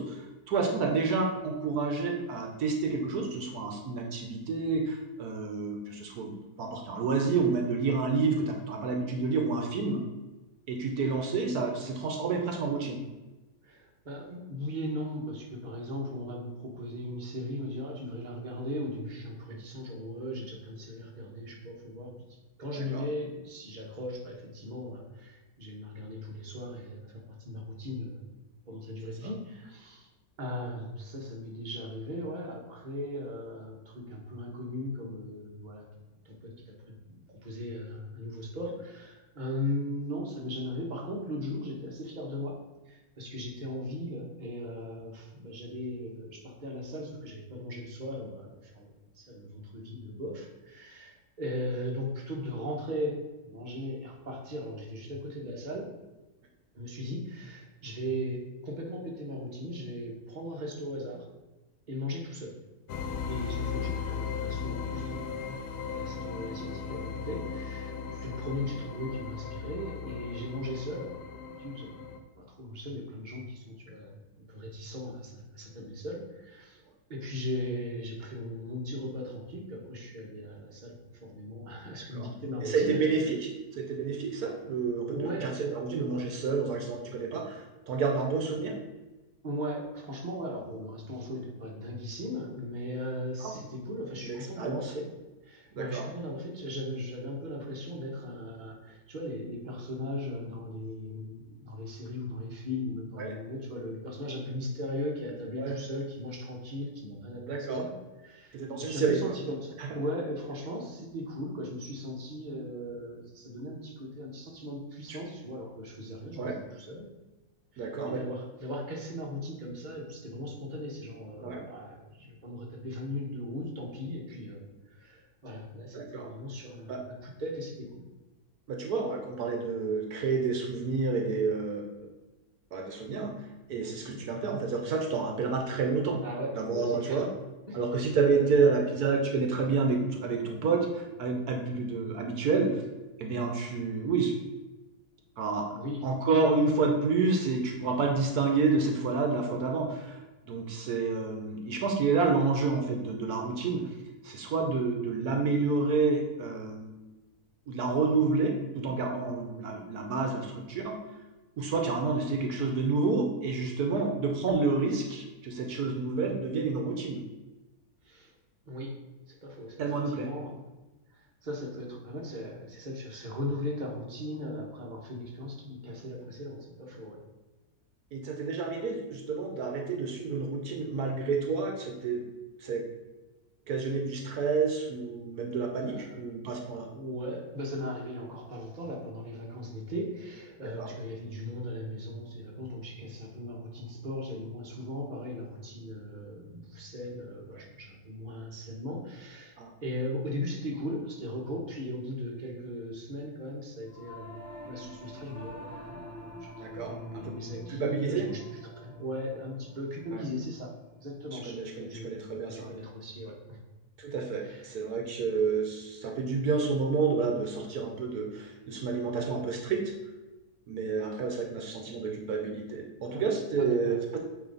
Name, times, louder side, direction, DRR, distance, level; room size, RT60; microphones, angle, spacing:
voice 1, 0.0-10.0 10.7-13.0 22.8-23.0 82.1-82.3 82.6-88.8 94.2-94.8 95.7-96.0 103.2-103.4 105.6-105.8 107.5-107.8 108.5-109.3 109.8-109.9 115.1-115.2 116.4-116.6 117.8-118.2 121.4-121.6 125.9-126.3 126.9-127.0 128.7-132.1 132.7-133.3 133.7-136.2 136.6-137.3 137.7-142.8 143.2-144.3 145.4-145.6 146.0-150.2 150.5-153.9 154.2-156.9 157.7-161.0 161.6-167.2 169.8-170.3 178.1-182.2 182.6-182.8 183.7-186.9 190.8-190.9 199.6-199.7 206.6-207.3 207.7-208.3 210.1-210.2 211.3-212.7 214.0-219.9 220.7-224.2, right 4 dB, 75° right, 2 dB, 1.3 m, -29 dB
voice 2, 13.6-22.1 22.6-28.3 28.7-30.1 30.4-35.9 36.2-36.7 37.1-42.5 42.8-48.9 49.1-53.2 53.4-55.9 56.7-61.3 61.9-62.5 63.3-65.6 65.9-76.8 77.1-80.9 81.2-83.0 85.1-85.5 89.4-95.1 95.4-107.9 108.2-117.1 117.7-128.0 134.1-134.2 136.2-136.5 136.8-137.2 137.7-137.8 138.4-138.6 145.7-146.0 158.8-158.9 168.0-168.3 168.7-168.9 169.3-169.8 170.1-170.6 171.1-177.2 185.8-186.2 186.8-208.4 208.8-210.7 211.0-212.2 212.5-213.6 214.4-214.7 223.1-223.2 223.6-224.0, left 1 dB, 30° right, -2 dB, 1.2 m, -38 dB
sound 1, 62.9-72.2, left 6 dB, 85° left, 1.2 m, -37 dB
Singing / Musical instrument, 203.9-213.4, equal, 15° left, 0.7 m, -48 dB
8.8 x 3.2 x 3.9 m, 1.1 s
omnidirectional pair, 1.7 m